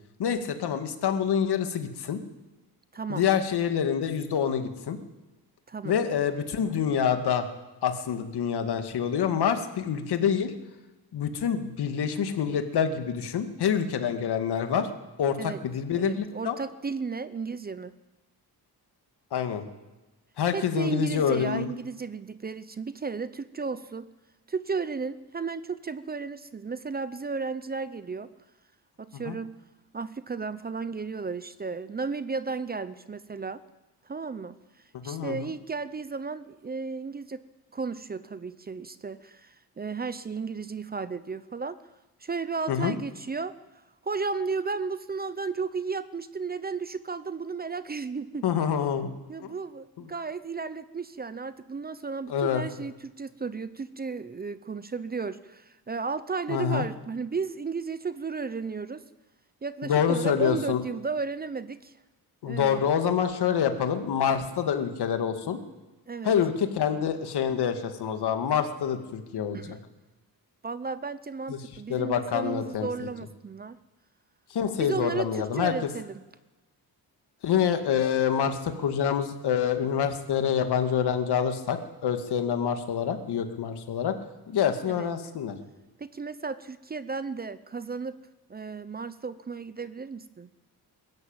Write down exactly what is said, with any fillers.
Neyse tamam, İstanbul'un yarısı gitsin. Tamam. Diğer şehirlerinde yüzde onu gitsin. Tamam. Ve e, bütün dünyada, aslında dünyadan şey oluyor. Mars bir ülke değil. Bütün Birleşmiş Milletler gibi düşün. Her ülkeden gelenler var. Ortak evet. bir dil belirliyor. Ortak dil ne? İngilizce mi? Aynen. Herkes İngilizce, İngilizce öğreniyor. Ya, İngilizce bildikleri için bir kere de Türkçe olsun. Türkçe öğrenin. Hemen çok çabuk öğrenirsiniz. Mesela bize öğrenciler geliyor. Atıyorum Aha. Afrika'dan falan geliyorlar işte. Namibya'dan gelmiş mesela. Tamam mı? Aha. İşte ilk geldiği zaman e, İngilizce konuşuyor tabii ki. İşte e, her şeyi İngilizce ifade ediyor falan. Şöyle bir altı ay geçiyor. Hocam diyor, ben bu sınavdan çok iyi yapmıştım. Neden düşük kaldım bunu merak ediyorum. Ya bu gayet ilerletmiş yani. Artık bundan sonra bütün evet. her şeyi Türkçe soruyor. Türkçe e, konuşabiliyor. E, altı ayları Aha. var. Hani biz İngilizceyi çok zor öğreniyoruz. Yaklaşık on dört yılda öğrenemedik. Doğru. Ee, o zaman şöyle yapalım. Mars'ta da ülkeler olsun. Evet. Her ülke kendi şeyinde yaşasın o zaman. Mars'ta da Türkiye olacak. Vallahi bence mantıklı. Dışişleri Bakanlığı zorlamasınlar. Kimseyi zorlamayalım. Herkes yine e, Mars'ta kuracağımız e, üniversitelere yabancı öğrenci alırsak, ÖSYM Mars olarak, YÖK Mars olarak gelsin evet. öğrensinler. Peki mesela Türkiye'den de kazanıp e, Mars'ta okumaya gidebilir misin?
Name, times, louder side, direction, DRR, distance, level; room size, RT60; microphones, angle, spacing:
voice 1, 0.2-2.2 3.1-5.0 5.8-7.5 7.8-10.5 11.1-14.9 15.2-16.6 19.3-19.6 20.4-21.7 29.1-29.4 35.0-35.5 42.7-42.9 48.4-49.1 49.4-49.5 52.3-52.6 56.5-56.9 59.8-60.8 62.4-65.6 66.2-69.6 71.5-71.6 71.9-72.9 74.5-75.7 77.4-84.2 84.5-85.6, left 8 dB, 75° left, 7 dB, 2.3 m, -26 dB
voice 2, 2.9-3.3 5.7-6.0 15.4-15.6 15.9-17.9 20.5-24.1 24.5-28.3 29.0-29.6 29.9-33.6 34.0-34.6 35.0-37.4 37.7-41.8 42.2-43.5 44.0-48.4 49.3-59.0 59.6-62.0 62.4-62.9 66.1-66.3 69.5-69.8 70.6-73.8 74.8-76.2 84.9-85.1 86.0-88.2 88.5-90.5, right 4 dB, 25° right, 14 dB, 0.6 m, -34 dB
22.5 x 13.5 x 9.0 m, 1.1 s
wide cardioid pair, 160°, 39 cm